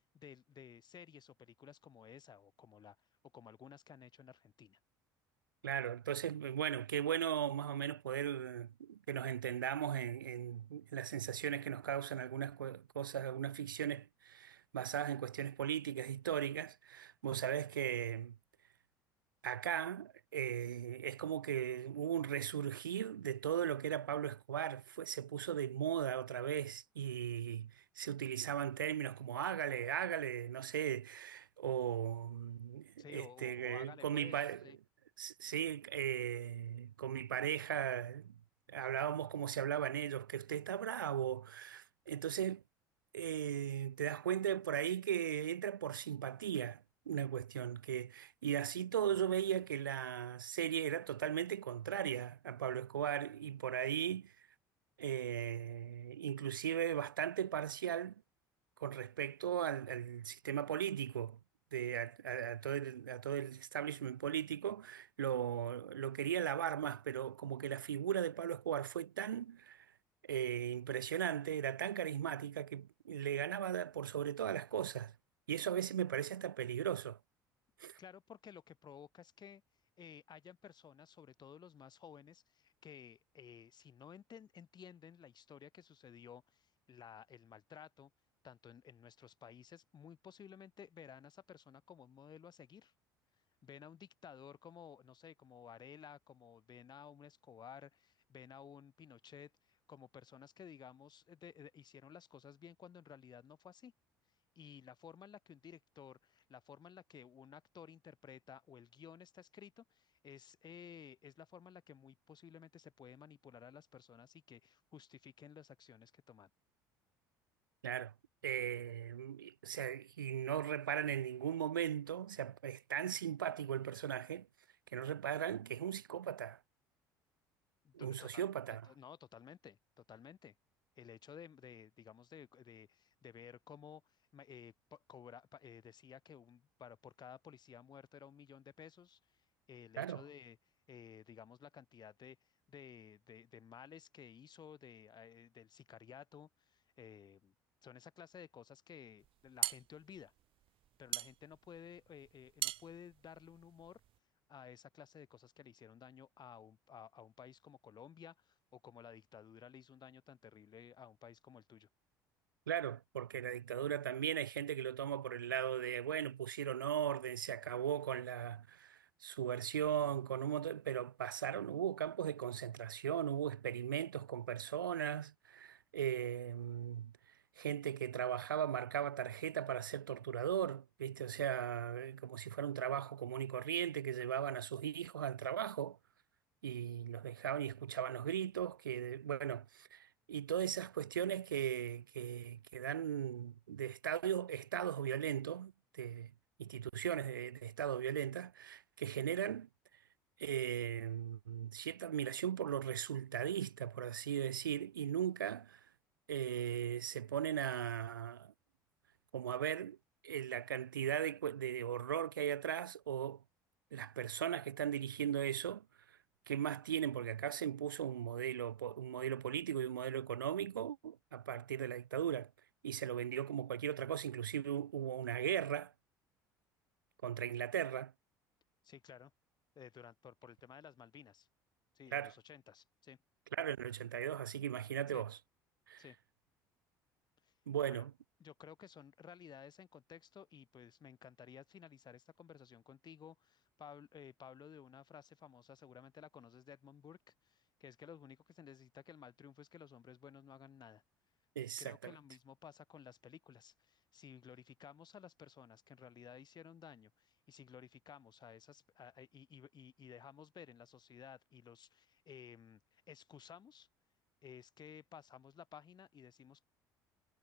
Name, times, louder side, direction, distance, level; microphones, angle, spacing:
voice 1, 0.1-3.0 3.3-4.8 33.0-34.8 78.0-79.6 80.0-88.1 88.4-92.9 93.6-103.9 104.6-116.5 127.8-128.5 128.8-130.5 131.0-134.0 134.3-139.2 139.7-140.6 140.9-147.5 147.8-150.3 151.0-154.0 154.5-161.9 228.8-229.3 229.8-231.5 231.9-233.2 235.1-235.2 236.0-236.2 237.4-237.5 237.9-238.1 238.4-247.2 247.4-251.0 251.8-263.9 264.4-266.6, left 8 dB, 40° left, 5.6 m, -55 dB
voice 2, 5.6-18.3 19.4-34.6 35.2-38.3 38.7-42.6 43.1-54.3 55.0-58.1 58.8-61.4 61.7-69.8 70.3-75.1 75.5-77.2 77.8-78.0 117.8-118.1 118.4-124.5 124.9-126.6 127.9-128.8 140.0-140.2 162.7-177.1 177.6-186.0 186.6-196.3 196.6-199.7 200.4-205.8 206.3-208.5 209.3-210.0 210.2-213.4 213.9-215.8 216.5-222.5 222.8-225.9 227.2-228.1 232.1-232.3 233.5-235.4 235.9-236.0 237.7-238.1 251.5-252.1, right 9 dB, 85° right, 1.2 m, -37 dB
sound 1, 149.2-154.2, right 14 dB, 55° right, 2.8 m, -41 dB
figure-of-eight pair, 60°, 11 cm